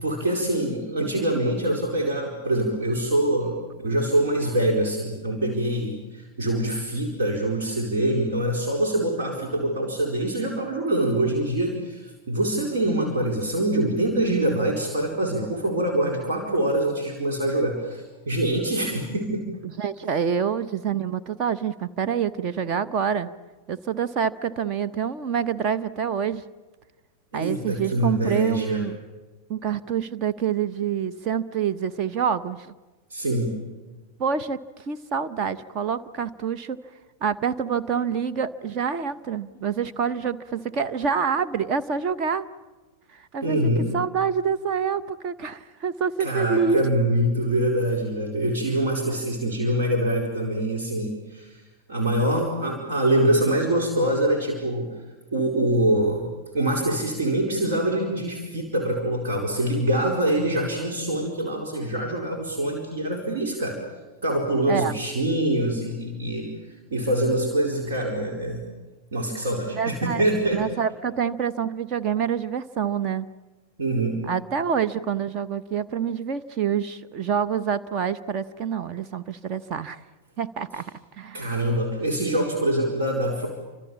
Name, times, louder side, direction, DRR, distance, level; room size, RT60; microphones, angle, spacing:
voice 1, 0.0-19.6 27.3-28.9 33.1-33.6 43.4-44.0 46.2-51.6 51.9-54.9 55.3-56.2 56.5-63.8 64.2-66.5 66.9-68.6 69.1-70.7 73.8-74.3 81.3-83.5, right 1 dB, 65° right, 1 dB, 4.6 m, -24 dB
voice 2, 19.8-23.3 23.7-26.4 27.3-29.0 29.5-32.7 34.2-36.8 37.2-42.5 43.1-43.6 43.9-46.8 64.7-65.0 69.7-70.2 70.5-73.3 74.2-80.0 80.4-81.5, right 7 dB, 35° right, 11 dB, 1.0 m, -27 dB
29.5 x 26.5 x 7.3 m, 1.2 s
figure-of-eight pair, 90°, 0 cm